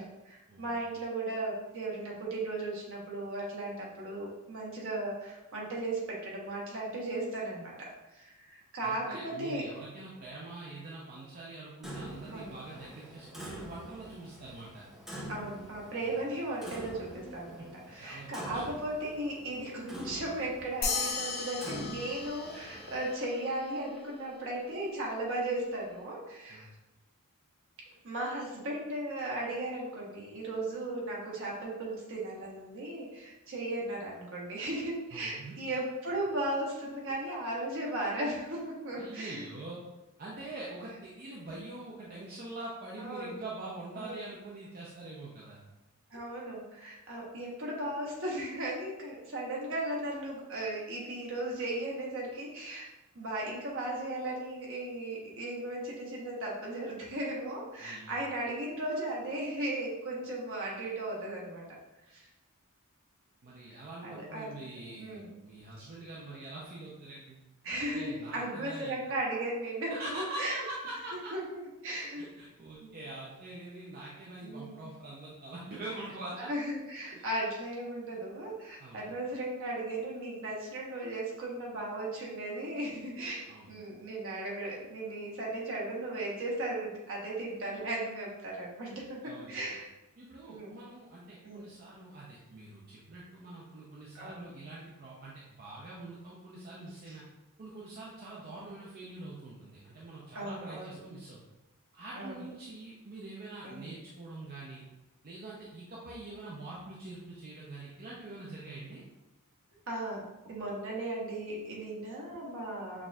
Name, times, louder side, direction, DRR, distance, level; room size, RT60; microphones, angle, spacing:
voice 1, 0.0-9.6 12.3-12.6 15.3-26.7 28.0-39.5 43.0-43.4 44.0-44.2 46.1-52.9 53.1-61.8 62.1-62.3 63.7-64.5 64.9-65.4 65.8-65.9 67.6-70.6 71.3-72.3 72.8-72.9 74.4-74.8 76.5-89.9 90.5-90.9 91.4-91.7 94.1-94.5 100.3-101.0 102.2-102.5 103.6-103.9 109.9-113.1, right 1 dB, 65° right, -4 dB, 1.1 m, -36 dB
voice 2, 8.8-14.9 17.5-17.7 18.0-18.8 26.5-26.7 35.1-35.5 39.0-39.8 40.2-45.6 57.8-58.2 63.4-67.4 67.9-69.0 69.9-71.3 71.9-76.5 77.1-77.2 78.8-79.1 83.5-83.7 89.2-89.8 90.2-97.2 97.6-101.4 101.9-104.8 105.2-109.0, right 2 dB, 45° right, -5 dB, 0.6 m, -44 dB
Clock, 11.8-23.2, right 1 dB, ahead, 0.6 m, -46 dB
sound 1, 20.8-23.6, left 4 dB, 45° left, 0.6 m, -36 dB
6.0 x 2.6 x 2.3 m, 1.0 s
head